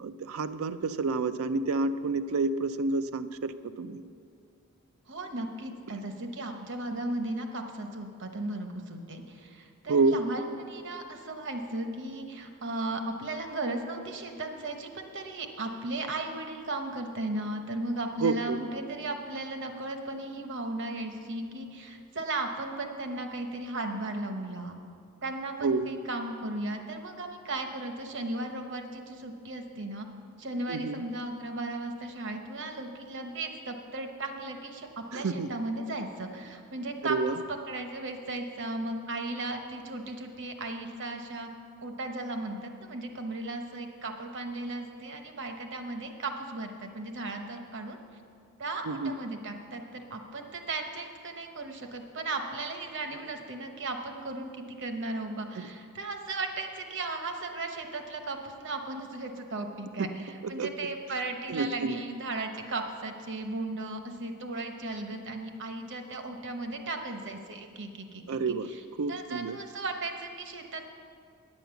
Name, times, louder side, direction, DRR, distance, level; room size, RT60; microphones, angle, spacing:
voice 1, 0.0-3.5 3.8-4.0 9.9-10.2 18.2-18.6 25.6-25.9 30.7-31.0 35.1-35.5 37.0-37.4 48.9-49.1 55.6-55.7 60.0-60.1 60.4-60.7 61.5-62.0 68.3-68.7 69.0-69.6, right 3 dB, 70° right, 12 dB, 0.4 m, -29 dB
voice 2, 5.1-24.8 25.2-30.1 30.4-37.2 37.7-41.5 41.8-48.0 48.6-68.4 68.7-68.8 69.1-70.9, right 2 dB, 55° right, 5 dB, 1.0 m, -36 dB
9.4 x 9.2 x 6.9 m, 2.3 s
head